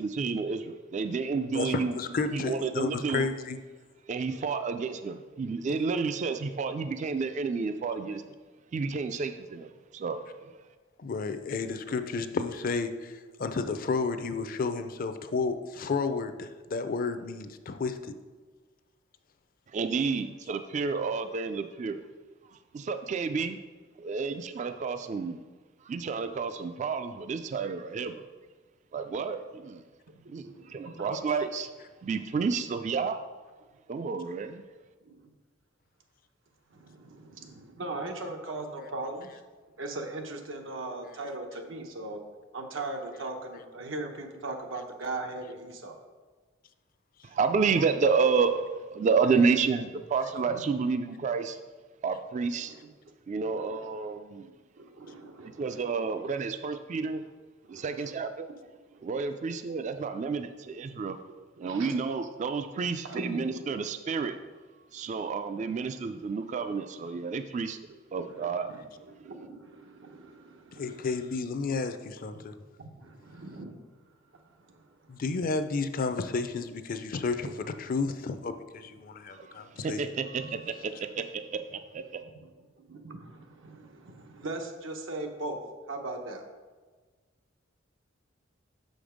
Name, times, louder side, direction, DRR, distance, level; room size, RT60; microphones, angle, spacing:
voice 1, 0.0-1.9 2.3-3.3 4.1-8.2 8.7-10.2 19.7-22.0 22.7-23.6 24.0-25.4 25.9-28.2 28.9-29.8 30.3-30.4 30.7-31.7 32.0-33.2 33.9-34.6 47.3-48.6 48.9-51.6 52.0-52.7 53.3-54.5 55.6-57.2 57.7-58.5 59.0-61.2 61.6-64.4 64.9-67.8 68.1-68.7 79.8-81.3 81.5-82.2, right 5 dB, 40° right, 9 dB, 0.3 m, -30 dB
voice 2, 1.5-3.6 11.0-18.0 70.8-72.5 75.1-80.0, left 4 dB, 45° left, 9 dB, 0.5 m, -32 dB
voice 3, 30.1-31.2 35.0-35.3 36.7-39.3 39.8-42.2 42.5-46.0 50.4-50.6 52.6-52.8 53.4-53.9 54.8-56.0 57.2-57.3 57.6-58.1 60.9-61.1 61.6-61.9 63.0-63.5 68.1-71.1 72.3-72.4 72.8-73.8 74.3-74.4 74.7-74.8 79.8-80.5 82.2-82.5 82.9-85.6 85.9-86.4, right 2 dB, 90° right, 3 dB, 0.9 m, -39 dB
6.2 x 5.2 x 5.0 m, 1.4 s
head